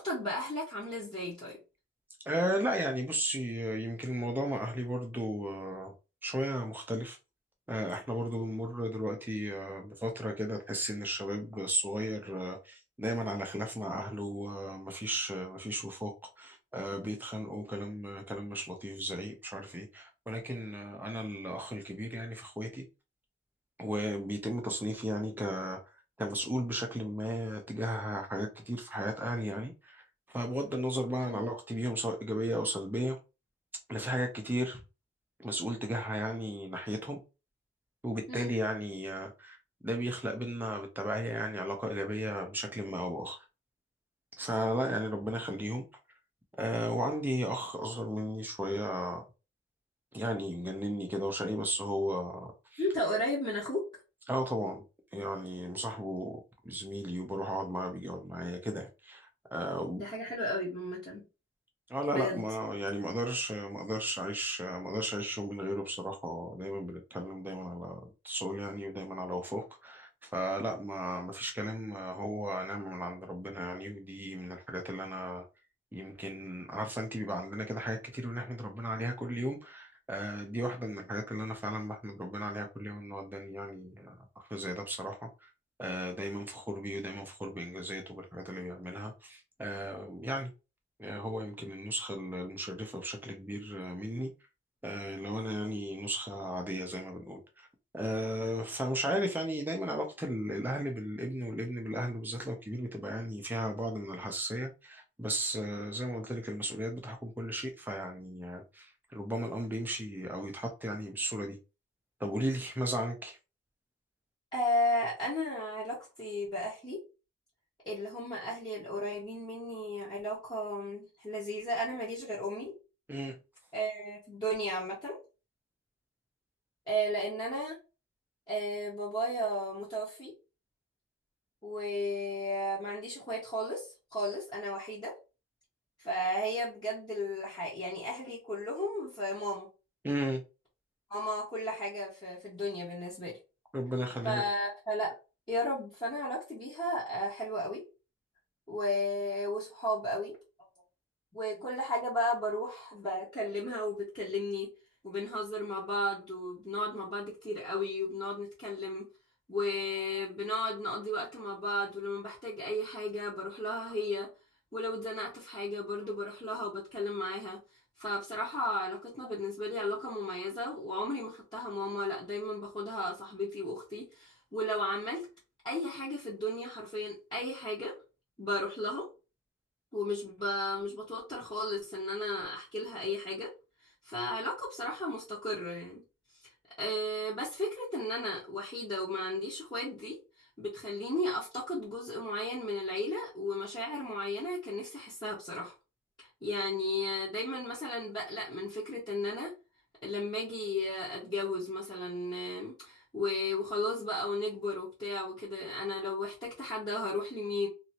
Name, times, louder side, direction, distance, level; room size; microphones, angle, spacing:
voice 1, 0.0-1.6 31.2-31.4 38.3-38.5 52.8-53.8 59.9-61.2 62.1-62.4 114.5-117.0 117.8-122.7 123.7-125.2 126.9-127.8 128.5-130.3 131.6-133.9 134.1-135.1 136.0-139.7 141.1-143.4 144.2-145.2 145.5-147.8 148.7-150.4 151.3-154.7 155.0-159.0 159.5-164.3 164.7-167.6 168.0-175.2 175.6-178.0 178.4-179.0 179.9-183.5 184.0-186.0 186.8-190.2 190.6-195.7 196.2-199.5 200.0-207.7, left 1 dB, 25° left, 1.0 m, -34 dB
voice 2, 2.3-5.9 6.2-7.2 7.7-22.8 23.8-25.8 26.2-30.0 30.3-33.2 33.9-34.8 35.4-37.2 38.0-39.6 39.8-43.4 44.4-45.8 46.6-49.2 50.1-52.8 54.3-54.8 55.1-60.0 61.9-75.4 75.9-84.1 84.5-85.5 85.8-90.5 91.0-94.3 94.8-97.7 97.9-111.6 112.2-113.4 123.1-123.4 140.0-140.4 143.7-144.4, equal, 10° right, 0.5 m, -35 dB
3.0 x 2.7 x 2.8 m
head